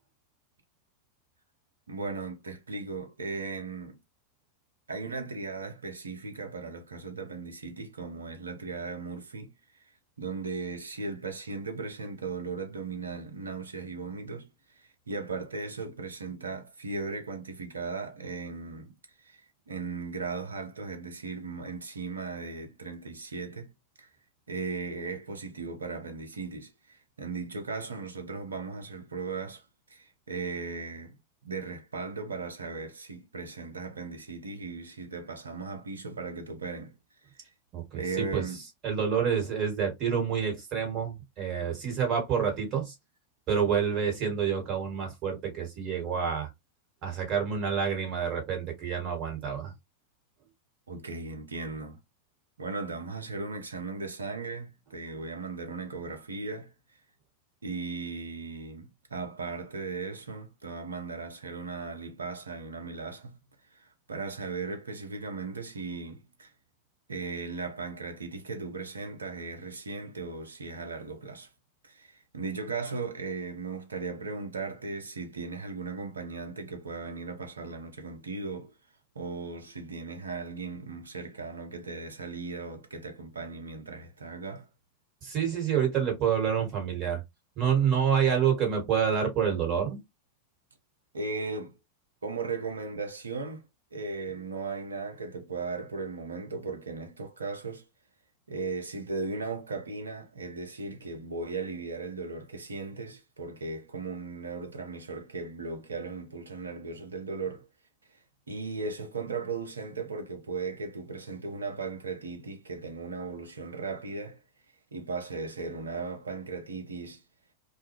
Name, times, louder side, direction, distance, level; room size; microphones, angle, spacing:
voice 1, 1.9-4.0 4.9-9.5 10.2-14.5 14.8-18.9 19.2-23.7 24.0-24.1 24.5-29.6 29.9-31.1 31.4-36.9 37.9-38.6 50.9-52.0 52.6-56.7 57.6-63.4 63.7-66.5 67.1-71.5 71.8-78.7 79.1-84.7 91.1-91.8 92.2-93.6 93.9-97.8 98.5-107.7 108.5-114.4 114.9-117.2, right 4 dB, 75° right, 0.7 m, -37 dB
voice 2, 37.7-38.5 38.8-42.9 43.5-46.5 47.0-49.7 85.2-87.2 87.6-90.0, right 7 dB, 35° right, 1.4 m, -28 dB
2.2 x 2.2 x 3.0 m
figure-of-eight pair, 90°, 0 cm